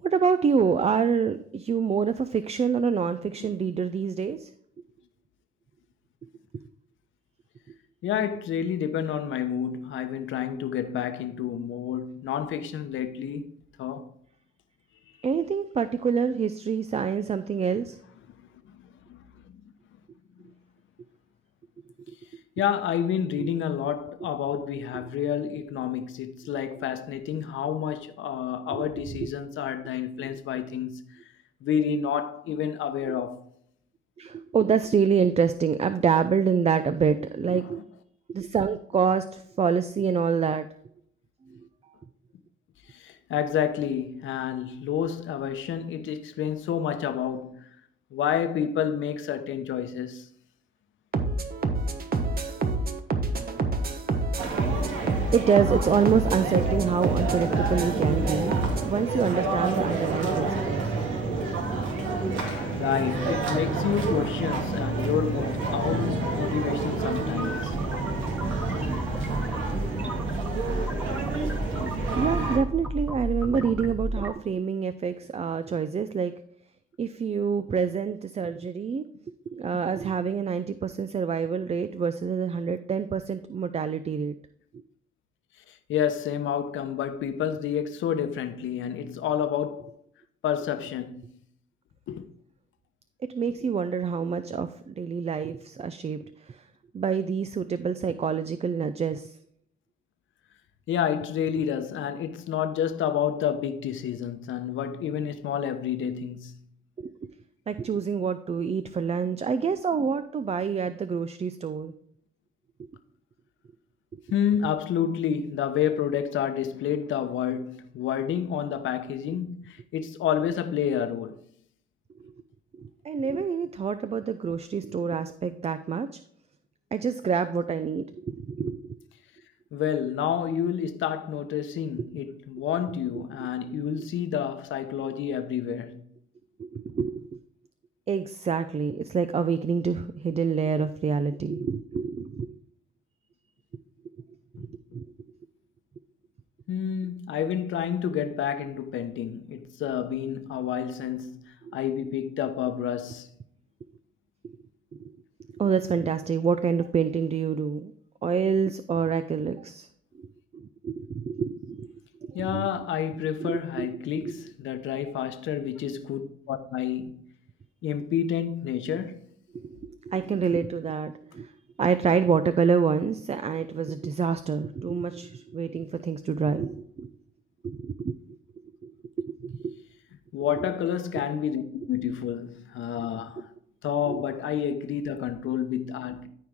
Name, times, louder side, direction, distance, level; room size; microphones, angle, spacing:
voice 1, 0.0-4.5 15.2-18.0 23.4-23.5 28.7-28.8 33.1-33.2 34.2-37.8 38.3-40.7 53.4-53.5 55.0-58.6 58.8-60.9 72.2-76.3 77.0-79.1 79.5-84.3 93.2-96.2 96.5-96.6 96.9-99.4 107.0-107.1 107.7-111.9 122.8-126.2 126.9-129.0 133.2-133.3 136.6-137.4 138.1-142.6 144.6-144.7 144.9-145.1 151.6-151.8 155.6-157.9 158.2-159.9 160.2-160.3 160.5-161.9 162.2-162.6 163.4-164.0 164.2-164.3 169.5-171.5 171.8-177.1 177.6-178.4 178.8-178.9 179.4-179.7 184.1-184.2, right 6 dB, 30° right, 0.5 m, -27 dB
voice 2, 8.0-13.5 13.8-14.1 18.3-18.4 18.6-19.2 22.6-31.0 31.6-33.4 42.9-47.7 48.1-50.3 54.1-54.3 62.2-67.8 85.7-90.0 90.4-91.2 92.1-92.2 100.9-106.5 114.3-121.4 129.7-136.0 146.7-153.3 162.3-167.2 167.8-169.2 180.3-183.5 183.8-186.3, left 9 dB, 75° left, 1.0 m, -29 dB
sound 1, 51.1-58.9, right 3 dB, 50° right, 1.2 m, -28 dB
sound 2, 54.4-72.6, right 3 dB, 80° right, 2.1 m, -29 dB
sound 3, 67.2-74.3, equal, 5° right, 1.4 m, -33 dB
13.5 x 4.7 x 3.6 m
cardioid pair, 90°, 20 cm